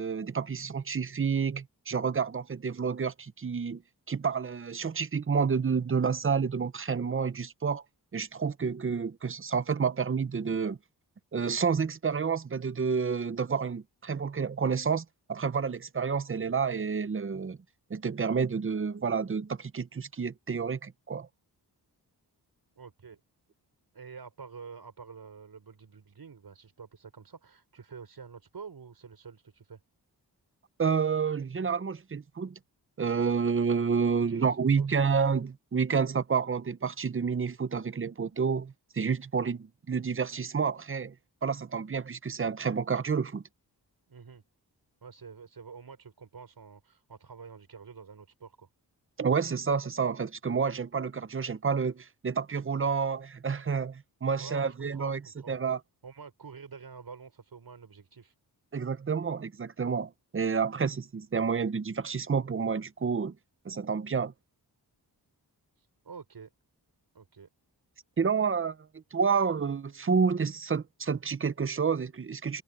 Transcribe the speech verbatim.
euh, des papiers scientifiques, je regarde en fait des vlogueurs qui, qui, qui parlent euh, scientifiquement de, de, de la salle et de l'entraînement et du sport. Et je trouve que, que, que ça en fait m'a permis de, de euh, sans expérience, ben, de, de, d'avoir une très bonne connaissance. Après, voilà, l'expérience, elle est là et elle, euh, elle te permet de, de, voilà, de, d'appliquer tout ce qui est théorique, quoi. Ok. Et à part, euh, à part le, le bodybuilding, ben, si je peux appeler ça comme ça, tu fais aussi un autre sport ou c'est le seul que tu fais? Euh, généralement, je fais de foot. Euh, genre Ok. week-end, week-end, ça part en des parties de mini-foot avec les potos. C'est juste pour les- le divertissement. Après, voilà, ça tombe bien puisque c'est un très bon cardio, le foot. Mhm. Ouais, c'est, c'est, au moins tu compenses en, en travaillant du cardio dans un autre sport, quoi. Ouais, c'est ça, c'est ça en fait. Parce que moi, j'aime pas le cardio, j'aime pas le, les tapis roulants, machin, Ouais, je vélo, comprends, je comprends. et cetera. Au moins courir derrière un ballon, ça fait au moins un objectif. Exactement, exactement. Et après, c'est c'est- c'est un moyen de divertissement pour moi. Du coup, ça tombe bien. Ok, ok. Sinon, euh, toi, euh, foot, est-ce que ça, ça te dit quelque chose? Est-ce que, est-ce que tu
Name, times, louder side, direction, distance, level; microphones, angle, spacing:
voice 1, 0.0-3.8 4.1-7.8 8.1-10.8 11.3-17.6 17.9-21.3 30.8-32.6 33.0-41.1 41.4-43.4 49.2-55.2 55.5-55.8 58.7-63.4 63.6-64.3 68.2-72.6, right 5 dB, 30° right, 0.7 m, -29 dB
voice 2, 22.8-23.2 23.9-29.8 34.1-35.1 44.1-44.4 45.0-48.7 54.4-55.6 56.0-58.3 65.8-66.5 67.1-67.5, right 5 dB, 65° right, 5.7 m, -48 dB
wide cardioid pair, 135°, 40 cm